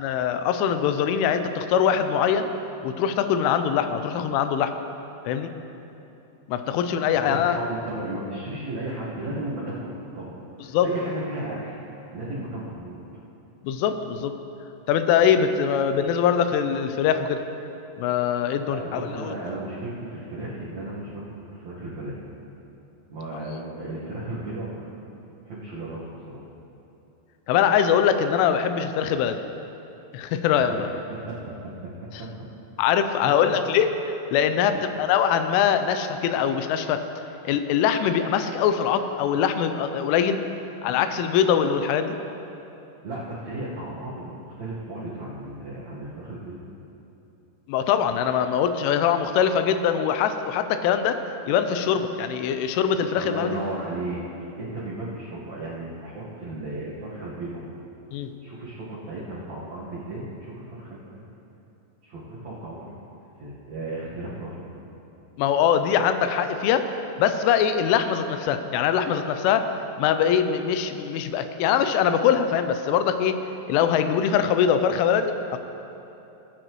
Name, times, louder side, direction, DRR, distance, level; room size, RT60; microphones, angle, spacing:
voice 1, 0.0-2.5 2.8-4.7 5.3-5.5 6.5-7.6 10.7-10.9 13.6-14.3 14.9-17.4 18.0-19.3 27.5-29.4 30.1-30.9 32.8-37.0 37.4-40.4 40.8-42.2 47.7-51.2 51.5-53.6 58.1-58.3 65.4-69.7 70.0-73.4 73.7-75.6, left 8 dB, 85° left, 9 dB, 3.0 m, -22 dB
voice 2, 7.1-10.3 10.6-13.0 18.7-22.2 23.1-25.2 25.5-26.4 30.5-31.4 32.2-32.3 33.4-33.5 43.0-46.5 53.2-54.3 54.6-57.6 58.4-61.2 62.0-63.1 63.4-64.7, right 2 dB, 80° right, -7 dB, 1.6 m, -35 dB
19.0 x 8.9 x 3.0 m, 2.9 s
omnidirectional pair, 5.6 m